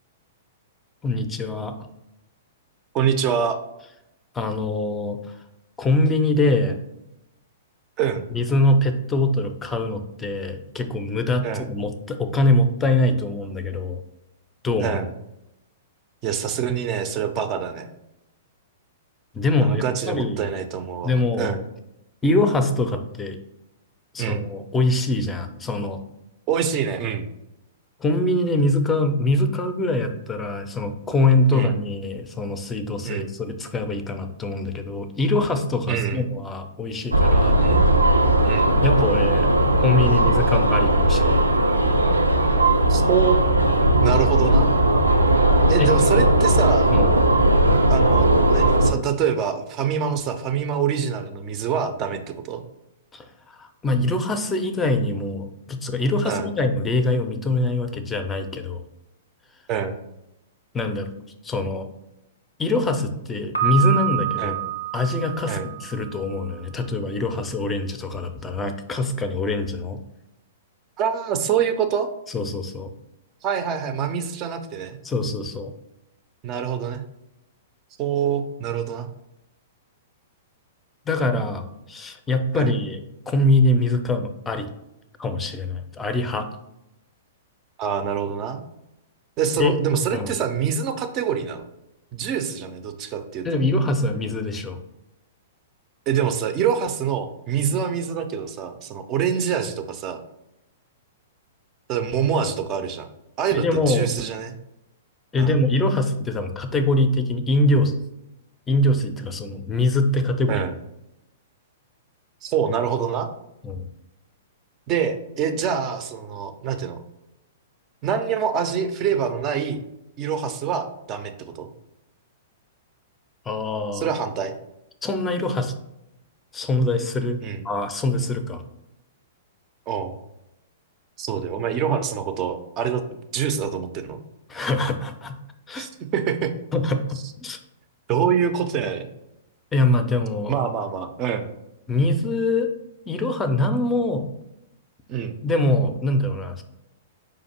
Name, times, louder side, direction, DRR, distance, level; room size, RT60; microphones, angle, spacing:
voice 1, 1.0-1.7 4.3-5.3 5.8-6.8 8.3-14.0 14.6-15.0 19.3-20.5 21.0-21.6 22.2-23.4 24.1-26.0 28.0-37.6 38.8-41.4 45.8-45.9 46.9-47.1 53.1-58.8 60.7-61.1 61.4-61.9 62.6-64.6 64.9-70.0 72.3-72.9 75.0-75.7 81.1-84.7 85.2-86.5 89.6-89.7 90.1-90.3 93.4-94.8 103.5-104.1 105.3-107.9 108.7-110.7 113.6-113.9 123.5-124.1 125.0-125.7 126.5-127.4 127.6-128.6 134.5-135.3 135.7-135.9 136.7-137.6 139.7-140.6 141.9-142.7 143.1-144.3 145.4-146.6, left 2 dB, 15° left, 7 dB, 0.5 m, -23 dB
voice 2, 2.9-3.6 8.0-8.3 11.4-11.7 14.8-15.1 16.2-17.9 19.6-21.6 24.2-24.4 26.5-27.3 31.5-31.7 33.0-33.3 35.9-36.3 37.6-37.9 38.4-38.7 42.9-43.6 44.0-44.7 45.7-46.9 47.9-52.6 56.2-56.5 59.7-59.9 64.4-64.6 65.4-65.7 71.0-72.1 73.4-75.0 76.4-77.0 78.0-79.1 82.5-82.7 87.8-88.6 89.4-91.6 92.1-93.5 96.1-100.2 101.9-103.1 103.4-104.5 105.4-105.6 110.5-110.7 112.4-113.3 114.9-117.0 118.0-119.8 120.2-121.7 123.9-124.5 127.4-127.6 129.9-130.1 131.2-134.2 135.8-136.5 138.1-139.1 140.5-141.5 145.1-145.4, right 7 dB, 30° right, 8 dB, 0.5 m, -25 dB
sound 1, 37.1-48.9, right 1 dB, 90° right, 0.4 m, -17 dB
Piano, 63.5-66.4, right 14 dB, 85° left, 0.6 m, -27 dB
5.0 x 2.5 x 4.2 m, 0.86 s
figure-of-eight pair, 110°, 0 cm